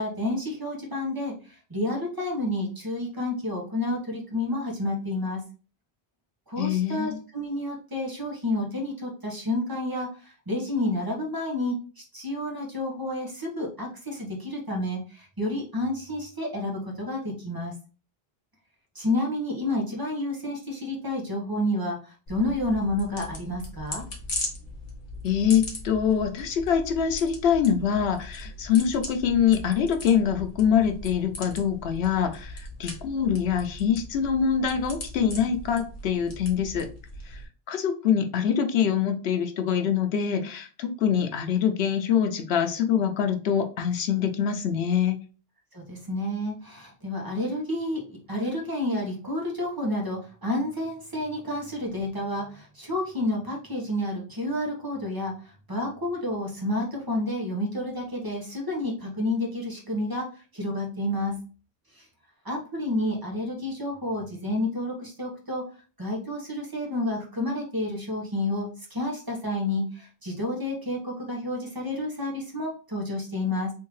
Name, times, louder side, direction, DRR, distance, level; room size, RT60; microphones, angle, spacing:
voice 1, 0.0-1.3 1.7-5.4 6.5-17.7 18.9-24.0 45.7-60.3 60.5-61.4 61.9-62.0 62.4-65.6 66.0-73.7, left 1 dB, 20° right, -1 dB, 1.0 m, -30 dB
voice 2, 6.6-7.2 25.2-36.9 37.7-45.2, left 8 dB, 90° left, 6 dB, 0.9 m, -24 dB
sound 1, 22.3-37.4, left 2 dB, 55° left, 1.1 m, -39 dB
3.5 x 2.7 x 3.1 m, 0.37 s
omnidirectional pair, 1.0 m